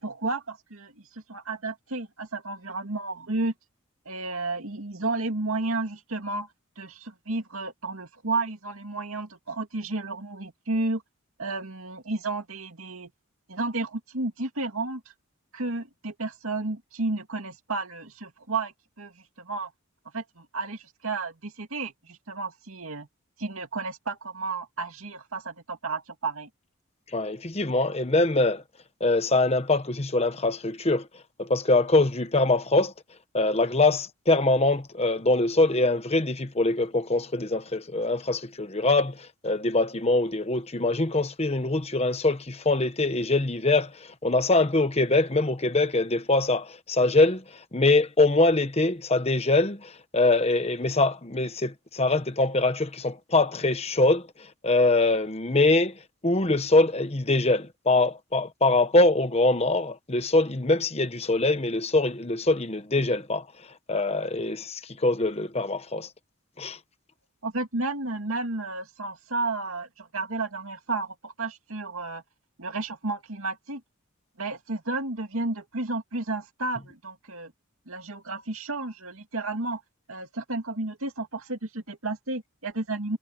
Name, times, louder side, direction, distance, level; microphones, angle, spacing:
voice 1, 0.0-0.9 1.3-3.5 4.1-6.5 6.8-11.0 11.4-13.1 13.5-15.0 15.5-19.7 20.1-23.1 23.4-26.5 67.4-72.2 72.6-73.8 74.4-77.5 77.9-79.8 80.1-83.2, right 3 dB, 80° right, 2.5 m, -32 dB
voice 2, 27.1-28.6 29.0-31.1 31.4-32.9 33.3-47.4 47.7-54.3 54.6-55.9 56.2-63.4 63.9-66.1 66.6-66.8, left 2 dB, 30° left, 1.1 m, -23 dB
head